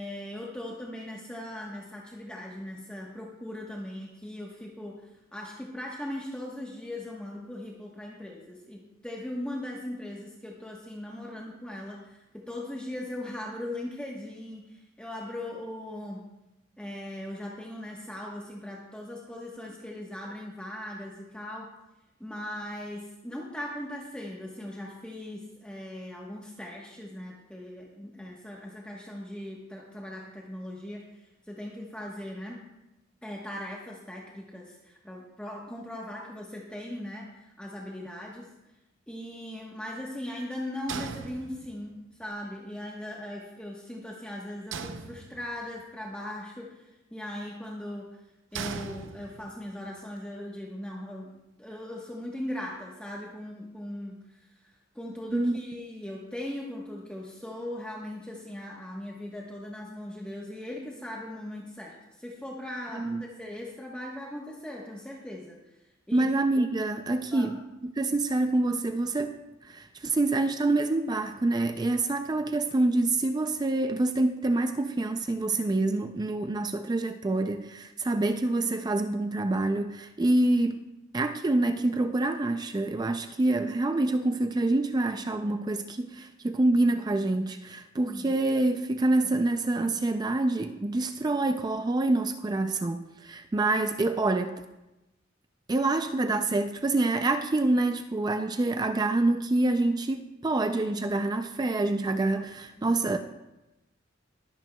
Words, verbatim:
É, eu tô também nessa, nessa atividade, nessa procura também aqui. Eu fico, acho que praticamente todos os dias eu mando currículo para empresas. E teve uma das empresas que eu tô assim namorando com ela, que todos os dias eu abro o LinkedIn, eu abro o... É, eu já tenho, né, salvo assim para todas as posições que eles abrem vagas e tal, mas não tá acontecendo. Assim, eu já fiz é, alguns testes, né, porque essa, essa questão de tra trabalhar com tecnologia, você tem que fazer, né, é, tarefas técnicas para comprovar que você tem, né, as habilidades. E, mas assim, ainda não recebi um sim, sabe? E ainda eu sinto assim, às vezes eu fico frustrada, para baixo, e aí quando eu, eu faço minhas orações eu digo, não, eu, eu sou muito ingrata, sabe? Com, com, com tudo que eu tenho, com tudo que eu sou, realmente assim, a, a minha vida é toda nas mãos de Deus, e Ele que sabe o momento certo. Se for para acontecer esse trabalho, vai acontecer, eu tenho certeza. E... Mas amiga, aqui, vou ser sincera com você, você, tipo assim, a gente tá no mesmo barco, né? É só aquela questão de se você, você tem que ter mais confiança em você mesmo, no, na sua trajetória, saber que você faz um bom trabalho e é aquilo, né? Quem procura acha. Eu acho que, realmente, eu confio que a gente vai achar alguma coisa que, que combina com a gente, porque ficar nessa, nessa ansiedade destrói, corrói nosso coração. Mas, eu, olha... Eu acho que vai dar certo, tipo assim, é, é aquilo, né, tipo, a gente agarra no que a gente pode, a gente agarra na fé, a gente agarra, nossa,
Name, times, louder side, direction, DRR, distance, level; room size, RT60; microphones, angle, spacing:
voice 1, 0.0-5.0 5.3-16.3 16.8-21.7 22.2-31.2 31.5-32.6 33.2-38.5 39.1-48.1 48.5-63.1 63.4-65.6 66.1-66.3 67.3-67.6 88.0-88.3, left 1 dB, 5° left, -3 dB, 1.1 m, -39 dB
sound 1, 40.9-42.0 44.7-45.7 48.5-49.7, right 5 dB, 70° right, 0.6 m, -38 dB
voice 2, 62.9-63.2 66.1-80.8 81.1-94.5 95.7-103.2, right 2 dB, 20° right, 7 dB, 0.4 m, -26 dB
21.0 x 9.1 x 2.3 m, 0.98 s
head